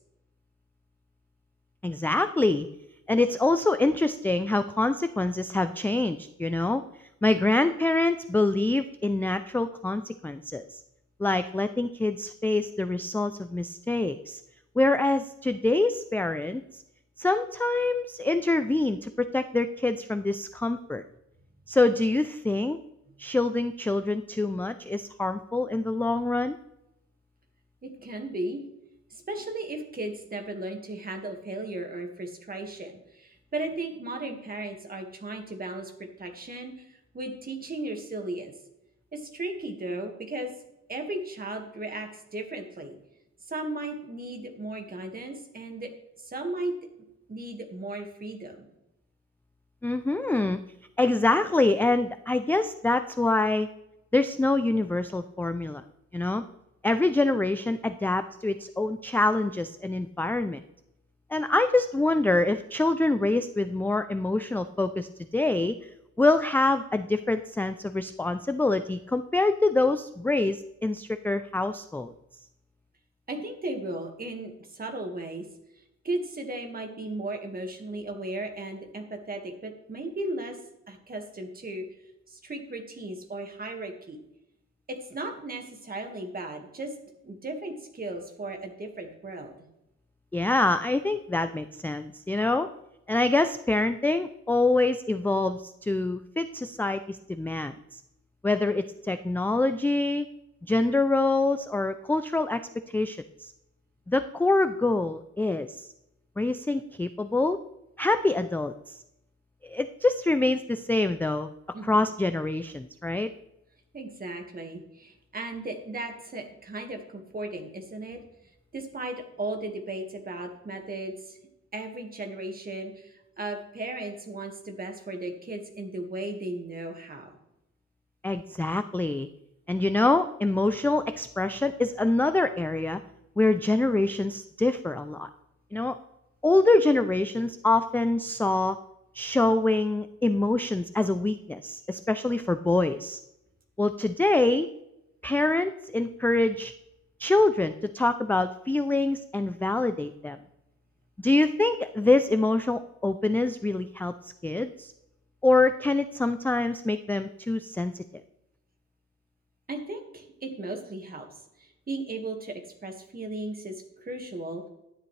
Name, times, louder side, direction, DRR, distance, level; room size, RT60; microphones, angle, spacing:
voice 1, 1.8-2.7 3.1-6.8 7.2-10.8 11.2-14.4 14.8-16.8 17.2-21.0 21.7-22.8 23.2-26.6 49.8-50.6 51.0-53.7 54.1-55.8 56.1-56.4 56.8-60.6 61.3-65.8 66.2-72.1 90.3-92.7 93.1-98.0 98.4-100.3 100.7-102.6 102.9-103.5 104.1-105.9 106.4-107.6 108.0-109.0 109.6-111.5 111.8-113.3 128.2-129.3 129.7-133.0 133.4-135.3 135.7-136.0 136.4-138.8 139.1-143.2 143.8-144.7 145.2-146.7 147.2-150.4 151.2-154.9 155.4-158.0, left 2 dB, 5° left, 10 dB, 0.3 m, -25 dB
voice 2, 27.8-28.6 29.1-38.5 39.1-40.5 40.9-43.0 43.5-45.9 46.2-46.7 47.3-48.7 73.3-75.4 76.0-80.6 80.9-81.9 82.3-84.2 84.9-86.9 87.2-89.5 111.7-111.9 113.9-118.2 118.7-121.4 121.7-127.3 159.7-161.3 161.6-164.7, right 2 dB, 30° right, 3 dB, 1.8 m, -36 dB
12.0 x 10.0 x 3.2 m, 0.87 s
wide cardioid pair, 145°, 29 cm